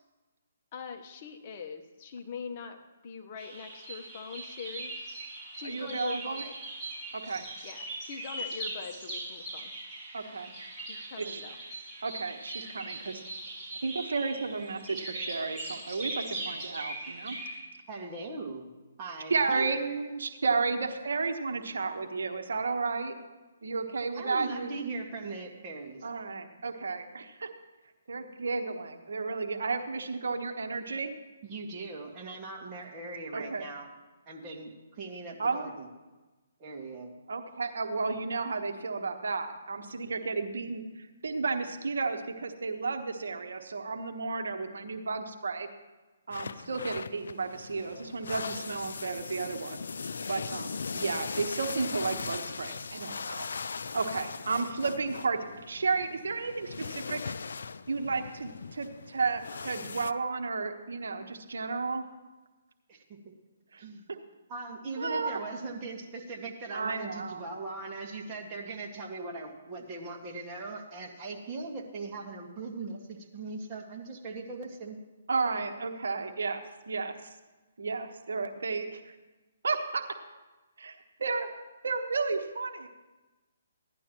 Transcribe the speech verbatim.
Uh, she is. She may not be right next to her phone. Sherry, she's going to her phone. Okay. Yeah, she's on her earbuds away from the phone. Okay. She's coming though. Okay, she's coming because I think the fairies have a message for Sherry, so I always like to find out, you know? Hello. Hi. Sherry, Sherry, the fairies want to chat with you. Is that all right? Are you okay with that? I'd love to hear from the fairies. All right. Okay. They're giggling. They're really good. I have permission to go in your energy? You do, and I'm out in their area right okay. now. I've been cleaning up the oh. garden area. Okay. Uh, well, you know how they feel about that. I'm sitting here getting beaten, bitten by mosquitoes because they love this area, so I'm the martyr with my new bug spray. Um, still getting beaten by mosquitoes. This one doesn't smell as bad as the other one. But, um, yeah, they still seem to like bug spray. I don't know. Okay, I'm flipping cards. Sherry, is there anything specific you would like to, to, to, to dwell on, or, you know, just general? um, even if there was something specific that I wanted to dwell on, as you said, they're going to tell me what I what they want me to know, and I feel that they have an important message for me, so I'm just ready to listen. All right. Okay. Yes. Yes. Yes. They're they. they're they're really funny.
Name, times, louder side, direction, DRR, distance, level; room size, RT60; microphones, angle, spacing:
voice 1, 0.7-5.0 5.5-6.5 7.3-9.7 10.8-11.6, left 6 dB, 40° left, 4 dB, 1.0 m, -43 dB
sound 1, 3.4-17.6, right 2 dB, 10° right, 4.6 m, -40 dB
voice 2, 5.6-6.4 7.1-7.4 10.1-10.5 11.2-11.4 12.0-13.2 13.8-17.3 19.3-19.8 20.2-23.2 23.6-24.7 26.0-27.5 28.1-31.1 33.3-33.7 35.4-35.7 37.3-45.7 46.3-49.8 50.3-53.5 53.9-55.4 55.7-57.2 57.9-62.0 63.7-63.8 65.0-65.4 66.7-67.4 75.3-77.3 77.8-79.0 79.6-80.0 80.8-81.5 81.8-82.9, right 4 dB, 75° right, 6 dB, 1.1 m, -32 dB
voice 3, 17.9-18.7 19.0-20.2 24.1-26.1 31.4-33.9 34.3-35.9 36.6-37.1 62.9-63.0 63.8-64.1 64.5-75.0, right 3 dB, 30° right, 0 dB, 1.8 m, -39 dB
sound 2, 46.3-60.1, left 5 dB, 75° left, 0.4 m, -39 dB
16.0 x 11.0 x 3.0 m, 1.2 s
hypercardioid pair, 150°, 0 cm